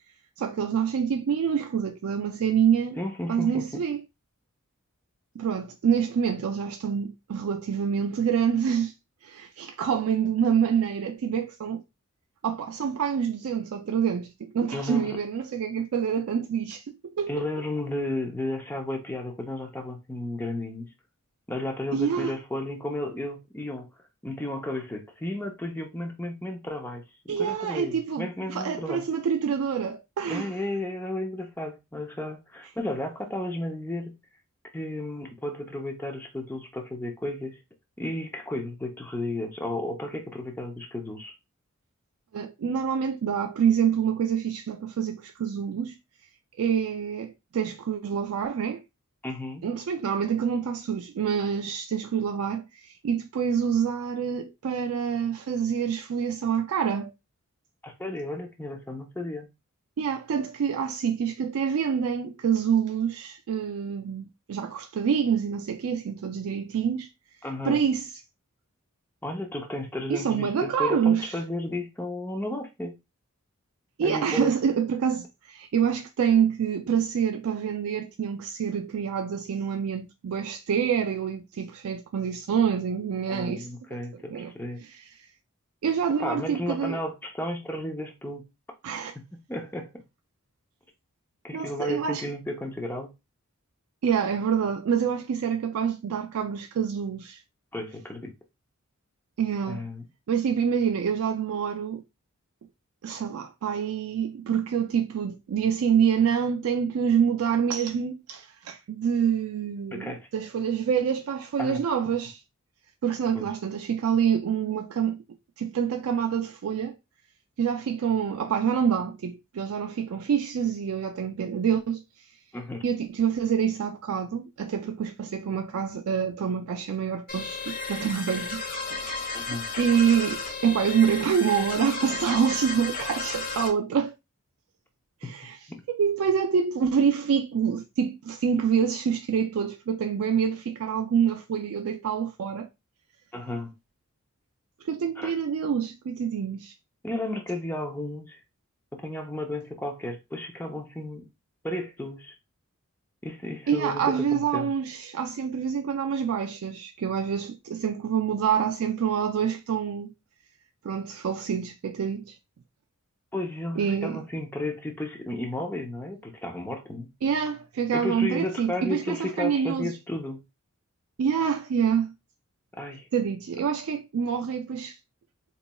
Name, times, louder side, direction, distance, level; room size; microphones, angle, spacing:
voice 1, 0.4-3.0 3.3-4.0 5.4-8.9 9.2-11.8 12.4-17.7 21.9-22.3 27.3-30.6 42.3-46.0 46.6-48.8 49.6-57.1 60.0-67.1 67.6-68.1 70.1-71.4 74.0-83.7 84.3-84.5 84.9-85.0 85.8-87.0 88.8-89.2 91.5-92.2 94.0-97.4 99.4-99.9 100.3-102.0 103.0-112.4 113.0-115.2 115.6-116.9 117.6-122.3 122.8-128.6 128.9-134.1 135.2-135.6 135.9-142.7 144.8-146.7 153.7-160.1 160.8-162.4 163.8-164.2 167.2-169.9 171.2-172.1 173.1-175.0, right 7 dB, 75° right, 0.4 m, -26 dB
voice 2, 3.0-3.8 14.7-15.2 17.3-20.9 21.5-23.9 24.2-29.1 30.3-34.2 34.7-37.6 38.0-41.3 49.2-49.6 57.8-59.5 67.4-67.8 69.2-73.0 74.0-74.5 83.3-84.8 86.2-88.5 89.2-90.0 91.4-93.1 97.7-98.3 99.7-100.1 109.9-110.3 111.6-111.8 113.3-113.5 122.5-122.8 129.3-129.7 135.2-135.3 143.3-143.7 145.2-145.3 147.0-148.4 148.9-151.3 151.6-152.4 153.2-154.7 163.3-167.1 167.9-170.4 172.8-173.1, left 1 dB, 10° left, 0.6 m, -33 dB
sound 1, 127.3-133.7, left 4 dB, 40° left, 0.9 m, -33 dB
4.0 x 3.0 x 2.3 m
head